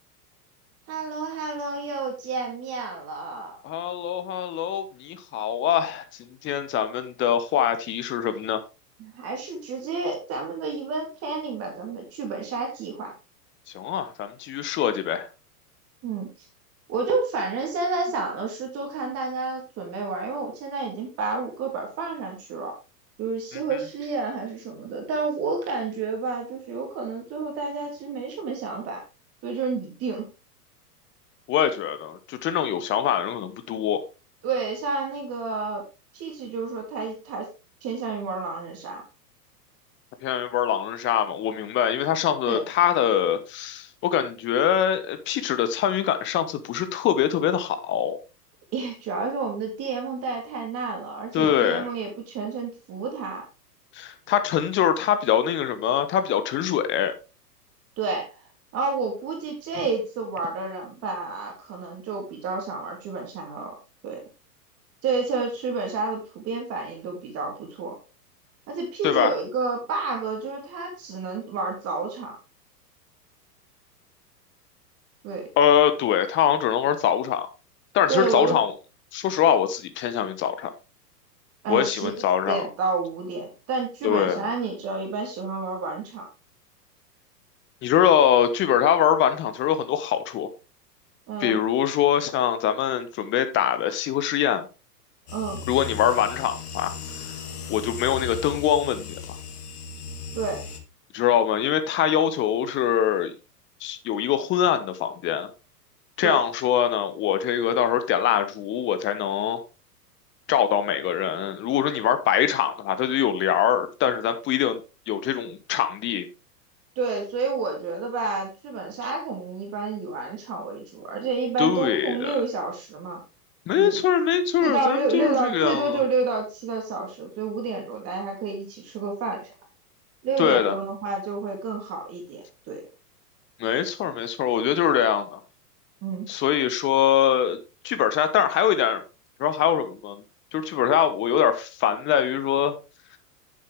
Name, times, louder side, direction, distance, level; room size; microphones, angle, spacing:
voice 1, 0.9-3.6 9.0-13.1 16.0-16.3 16.9-22.7 23.2-29.0 29.4-30.3 34.4-35.8 36.1-37.5 37.8-39.0 42.5-42.6 48.7-53.4 58.0-58.3 58.7-63.7 64.0-64.2 65.0-68.0 68.7-72.4 75.2-75.5 78.1-78.6 81.6-86.2 91.3-91.6 95.3-95.6 100.3-100.6 106.2-106.4 117.0-123.2 123.8-124.0 124.6-129.5 130.2-132.8 136.0-136.3, right 4 dB, 30° right, 2.8 m, -29 dB
voice 2, 3.6-6.0 6.4-8.6 13.7-15.3 23.5-23.6 31.5-34.0 40.2-48.2 51.3-51.8 53.9-57.1 69.0-69.3 75.6-77.5 77.9-78.7 79.1-80.7 81.7-82.7 84.0-84.5 87.8-90.5 91.4-94.7 95.7-96.9 97.7-99.4 101.1-103.3 103.8-105.5 106.2-109.6 110.5-114.8 115.1-116.3 121.6-122.3 123.7-126.0 130.4-130.7 133.6-135.4 136.3-137.6 137.8-139.0 139.4-140.2 140.5-142.7, left 9 dB, 25° left, 1.1 m, -23 dB
sound 1, 95.3-100.8, left 6 dB, 65° left, 1.9 m, -37 dB
10.0 x 7.5 x 3.6 m
figure-of-eight pair, 100°, 49 cm